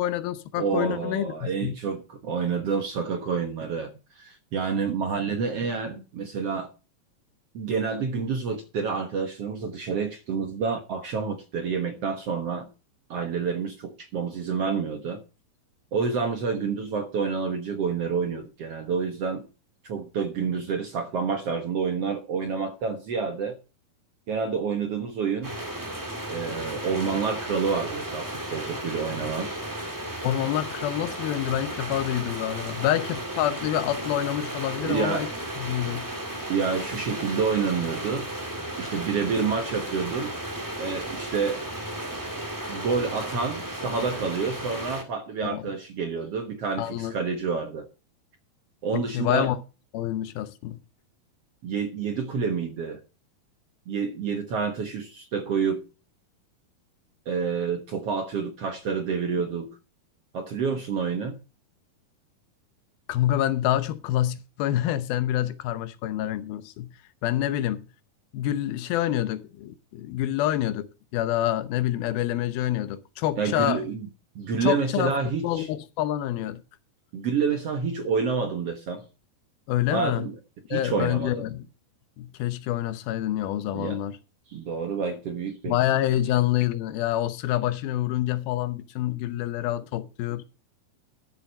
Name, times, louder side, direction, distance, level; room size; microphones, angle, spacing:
voice 1, 0.0-1.8 30.2-35.3 35.6-36.1 45.4-45.6 46.8-47.1 48.9-49.6 49.9-50.8 63.1-66.9 67.2-67.9 68.3-73.8 74.6-75.1 75.4-76.6 79.7-80.3 80.7-81.7 82.2-84.2 85.7-90.5, left 13 dB, 85° left, 2.7 m, -27 dB
voice 2, 0.6-6.7 7.5-12.7 13.1-15.2 15.9-19.4 19.8-23.5 24.3-25.5 26.3-29.5 34.8-35.3 36.5-38.2 38.8-40.3 40.8-41.6 42.7-47.9 48.8-49.5 51.6-53.0 53.9-55.8 57.2-59.7 60.3-61.3 73.4-74.1 74.3-75.7 77.1-79.0 79.9-80.3 80.7-81.4 83.7-84.0 84.5-85.8, right 5 dB, 60° right, 1.7 m, -28 dB
sound 1, 25.4-45.0, right 1 dB, 10° right, 1.0 m, -34 dB
13.0 x 7.3 x 5.3 m
omnidirectional pair, 4.2 m